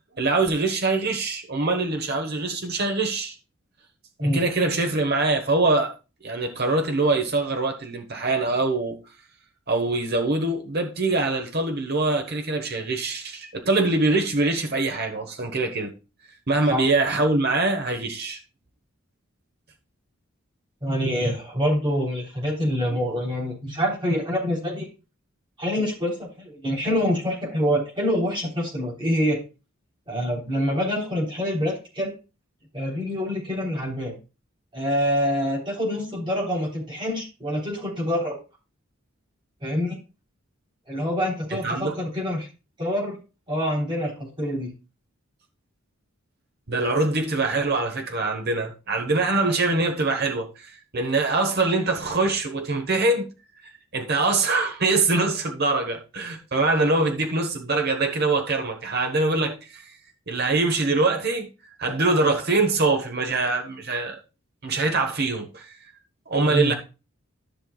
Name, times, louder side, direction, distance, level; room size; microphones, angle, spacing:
voice 1, 0.2-3.4 4.3-5.9 6.2-9.0 9.7-15.9 16.5-18.4 41.5-42.0 46.7-53.3 53.6-59.9 60.3-61.5 61.8-64.2 64.6-65.7 66.3-66.7, right 3 dB, 45° right, 1.1 m, -23 dB
voice 2, 20.8-24.9 25.6-29.4 30.1-32.1 32.7-34.2 34.7-38.4 39.6-40.0 40.9-42.5 42.8-43.2 43.5-44.7 66.5-66.7, equal, 20° right, 3.5 m, -26 dB
13.0 x 5.7 x 2.3 m
head